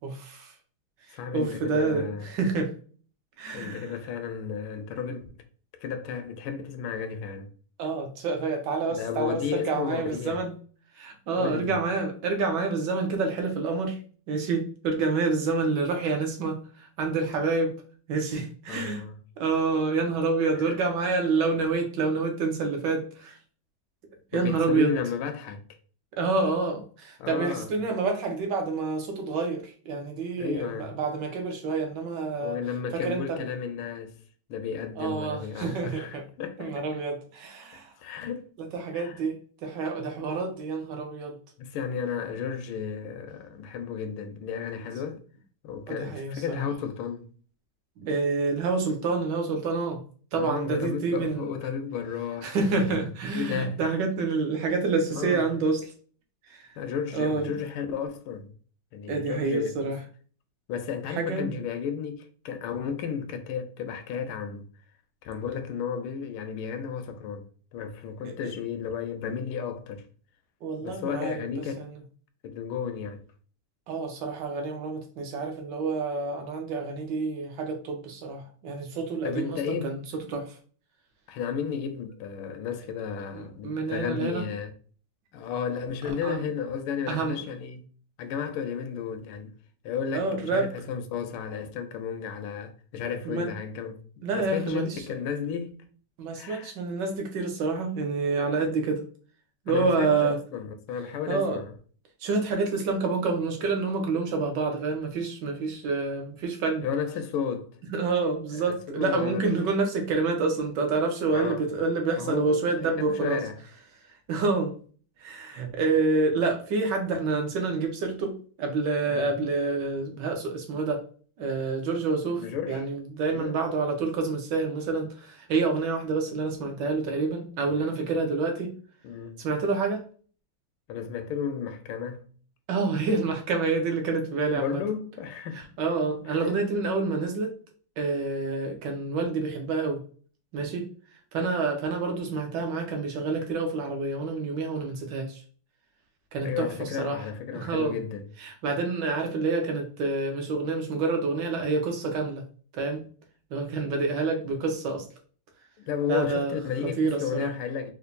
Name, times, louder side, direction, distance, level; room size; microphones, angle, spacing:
voice 1, 0.0-0.5 1.1-2.7 3.4-3.9 7.8-10.5 11.0-14.0 14.3-17.7 18.1-19.0 19.4-23.4 24.3-24.9 26.2-32.6 32.9-33.5 35.0-36.2 36.6-37.9 38.6-41.4 45.9-46.6 48.0-50.0 50.3-51.5 52.4-55.8 56.5-56.6 57.1-57.5 59.1-60.0 61.1-61.6 68.2-68.5 70.6-71.4 71.8-71.9 73.9-80.0 80.3-80.5 83.3-84.5 86.2-86.4 87.1-87.4 90.1-90.7 93.2-93.5 94.2-95.0 96.2-99.0 99.7-100.4 101.3-101.6 102.2-106.8 107.9-113.4 114.3-114.7 115.2-121.0 121.4-128.7 129.4-130.0 132.7-134.8 135.8-137.5 138.0-140.0 140.5-140.9 141.3-145.4 146.3-147.2 147.5-147.9 148.4-152.4 152.7-153.1 153.5-155.0 156.1-156.5 157.0-157.5, right 4 dB, 65° right, 1.3 m, -28 dB
voice 2, 1.1-2.3 3.5-5.4 5.8-7.5 8.9-10.4 11.4-11.8 18.7-19.2 20.6-20.8 24.3-25.6 27.2-27.7 30.4-30.9 32.4-34.2 34.5-36.8 38.0-38.5 38.9-39.1 41.6-45.2 45.6-47.3 50.3-53.1 53.3-53.8 55.1-55.5 56.8-58.5 58.9-59.7 60.7-64.6 65.2-67.5 67.7-70.0 70.8-71.9 72.4-73.2 79.2-80.0 81.3-84.7 85.3-87.8 88.2-89.5 89.8-95.8 96.3-96.7 98.4-98.5 99.7-101.7 106.8-107.8 108.7-109.5 111.3-111.7 112.2-113.5 119.1-119.5 122.4-122.8 123.3-123.6 129.0-129.4 130.9-132.3 134.5-135.7 146.4-148.3 155.8-157.9, left 7 dB, 80° left, 1.4 m, -33 dB
4.4 x 2.3 x 2.5 m
omnidirectional pair, 2.3 m